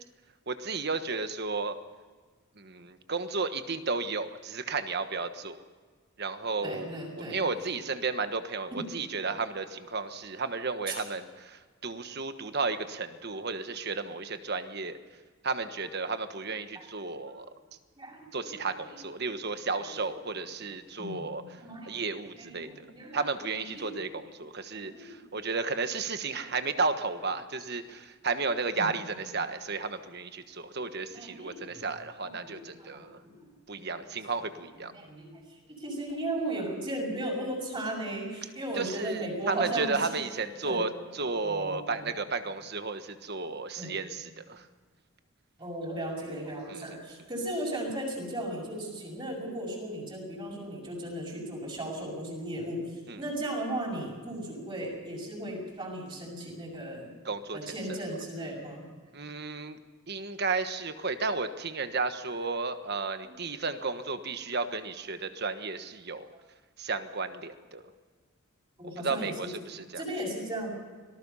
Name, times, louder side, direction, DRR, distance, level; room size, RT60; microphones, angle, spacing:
voice 1, 0.5-1.8 2.6-5.6 6.2-6.9 7.3-15.0 15.4-17.5 18.3-21.4 21.8-22.8 23.1-33.2 33.7-34.9 38.8-44.7 46.7-46.8 53.1-53.2 57.2-57.6 57.9-58.0 59.1-59.8 60.1-66.3 66.8-67.8 69.0-70.0, right 4 dB, 50° right, 9 dB, 1.3 m, -33 dB
voice 2, 6.6-7.4 8.7-8.8 10.9-11.0 16.7-16.8 17.2-17.3 18.0-19.1 19.7-19.9 20.9-21.3 21.6-22.1 22.3-24.1 24.8-25.3 26.3-26.5 28.7-28.9 31.1-31.9 32.2-34.0 34.9-40.1 40.6-40.8 41.4-42.1 43.8-43.9 45.6-57.1 57.5-58.8 63.2-63.4 64.5-64.6 66.3-66.4 68.8-69.5 69.9-70.7, right 1 dB, 25° right, -3 dB, 6.4 m, -36 dB
25.0 x 19.0 x 5.6 m, 1.5 s
head